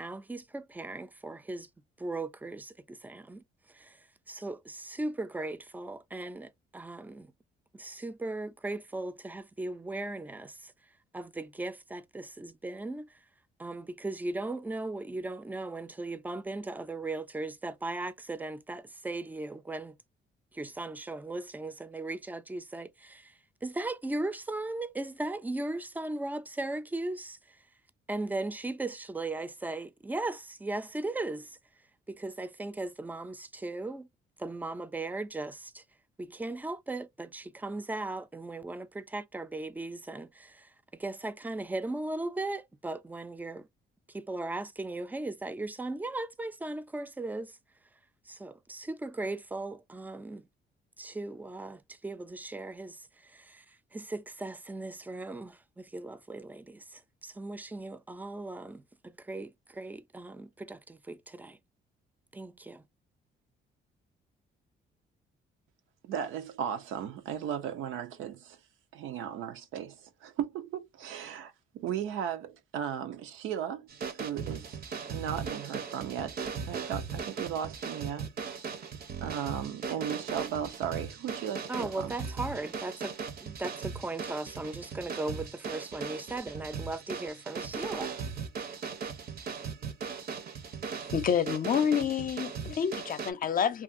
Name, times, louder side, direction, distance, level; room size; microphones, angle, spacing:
voice 1, 0.0-1.7 2.0-3.4 3.7-7.3 7.7-10.7 11.1-13.2 13.6-20.0 20.5-27.6 28.1-31.6 32.1-34.1 34.4-35.8 36.2-43.7 44.1-47.6 48.3-50.4 51.0-61.6 62.3-62.8 81.7-83.1 83.4-88.2, right 2 dB, 10° right, 0.4 m, -37 dB
voice 2, 66.0-68.6 68.9-73.9 74.1-74.8 75.1-78.3 79.2-82.2, right 9 dB, 85° right, 0.6 m, -36 dB
sound 1, 73.9-93.3, right 6 dB, 50° right, 0.7 m, -38 dB
voice 3, 91.1-93.8, left 8 dB, 45° left, 0.6 m, -28 dB
2.7 x 2.4 x 2.5 m
cardioid pair, 90°, 20 cm